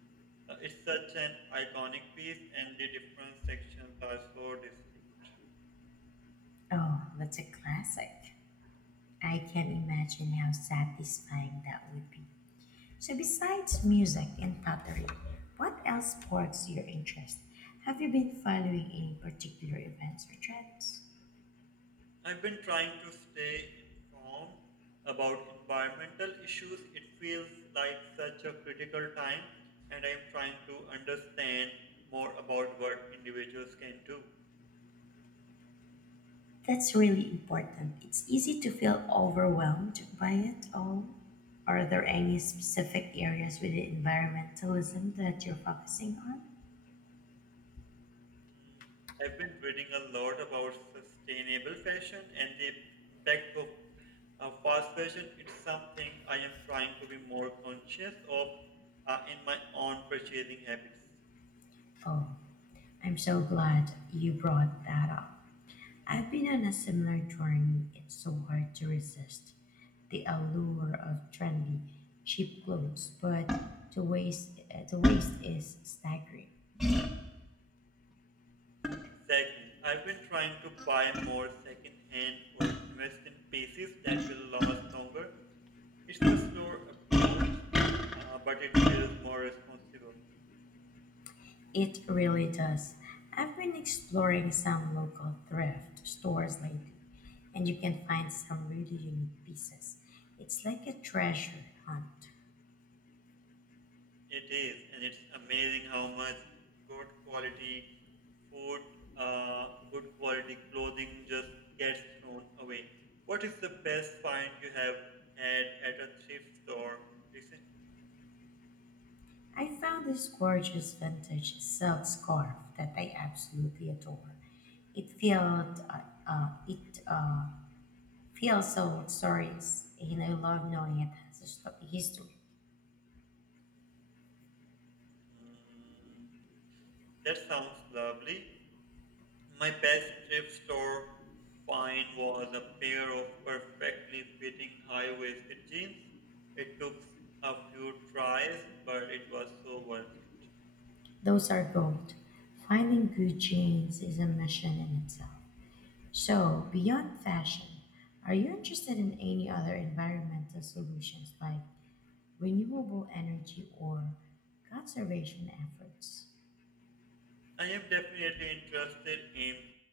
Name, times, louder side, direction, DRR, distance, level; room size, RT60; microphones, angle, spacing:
voice 1, 0.5-4.7 5.2-5.3 22.2-23.7 24.1-24.6 25.0-26.9 27.2-27.5 27.7-29.5 29.9-31.7 32.1-34.3 49.2-52.7 53.3-53.7 54.4-58.5 59.1-60.8 79.3-85.3 86.1-87.4 88.1-90.2 104.3-106.4 106.9-107.8 108.5-108.8 109.2-111.5 111.8-112.9 113.3-115.0 115.4-116.4 116.7-117.0 117.3-117.4 135.3-136.2 137.2-138.4 139.5-141.1 141.7-145.4 145.7-145.9 146.6-146.9 147.4-150.1 167.6-169.6, right 4 dB, 55° right, 7 dB, 0.6 m, -38 dB
voice 2, 6.7-7.3 7.6-8.1 9.2-10.9 11.3-11.8 13.1-15.1 15.6-16.0 16.3-17.0 17.9-19.1 19.4-20.2 20.4-21.0 36.7-37.9 38.3-41.1 41.7-46.4 62.0-62.3 63.0-63.8 64.1-65.2 66.1-67.8 68.3-69.2 70.1-71.8 72.3-73.5 74.0-74.4 74.7-75.6 76.0-76.2 91.7-95.8 96.1-96.8 97.5-99.3 100.6-100.8 101.1-101.5 101.9-102.0 119.6-121.5 121.8-122.0 122.3-124.2 125.2-126.0 126.3-126.8 127.1-127.5 128.4-129.6 130.0-131.1 131.9-132.1 151.2-152.0 152.7-155.0 156.1-157.6 158.3-161.1 161.4-161.6 162.4-163.4 163.8-164.1 164.7-165.5, left 3 dB, 45° left, 10 dB, 0.4 m, -33 dB
sound 1, 73.5-73.6 75.0-75.2 76.8-77.1 78.8-79.0 79.9-80.0 80.8-80.9 81.1-81.3 82.6-82.7 84.1-84.3 84.6-84.7 86.2-86.5 87.1-88.2 88.7-89.0, left 1 dB, ahead, 0.8 m, -27 dB
12.0 x 8.1 x 3.5 m, 0.96 s
head